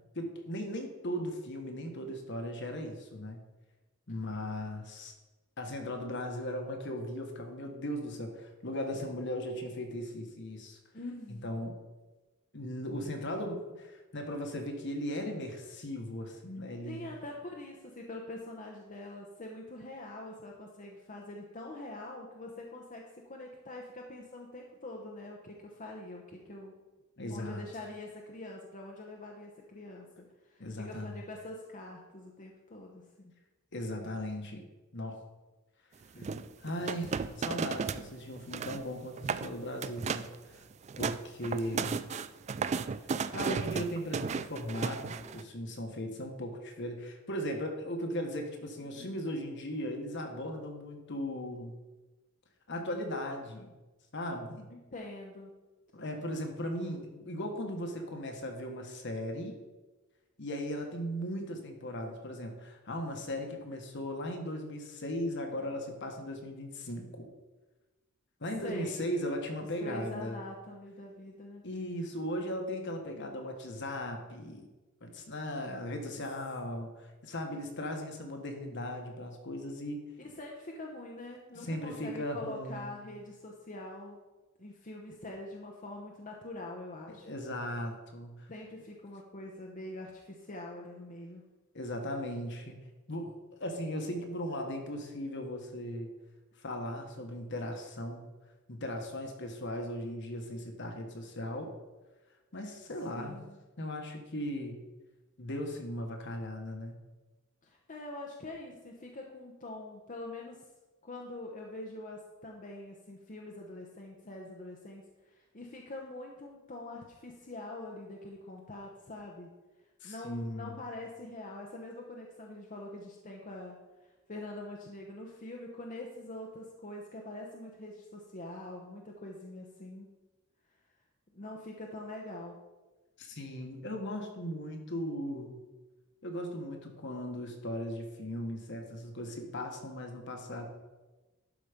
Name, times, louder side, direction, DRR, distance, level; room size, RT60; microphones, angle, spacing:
voice 1, 0.1-3.4 4.1-5.1 5.6-10.8 11.4-11.8 12.5-17.1 27.2-27.6 30.6-31.2 33.7-34.6 34.9-35.2 36.6-40.6 41.0-42.0 43.3-51.7 52.7-53.7 54.1-54.7 55.9-59.6 60.4-67.3 68.4-70.4 71.6-74.7 75.0-80.0 81.5-83.1 87.2-88.5 91.7-92.8 93.1-96.1 96.6-98.2 98.7-101.7 102.5-103.4 103.8-104.8 105.4-107.0 120.0-120.8 133.2-135.6 136.2-140.6, equal, 60° left, 3 dB, 1.5 m, -37 dB
voice 2, 10.9-11.5 16.8-26.8 27.3-33.3 36.1-36.5 48.4-48.7 49.0-49.2 54.7-55.6 68.5-69.1 69.6-71.6 76.2-76.3 80.2-84.2 84.6-87.3 88.5-91.4 103.1-103.6 107.6-110.6 111.0-119.5 120.0-123.8 124.0-130.1 131.3-132.6, left 2 dB, 40° left, 0 dB, 0.9 m, -44 dB
sound 1, 36.2-38.1 38.4-38.8 39.2-39.5 39.8-40.4 40.7-45.4, right 5 dB, 30° right, 0.3 m, -34 dB
12.0 x 5.1 x 5.2 m, 1.2 s
head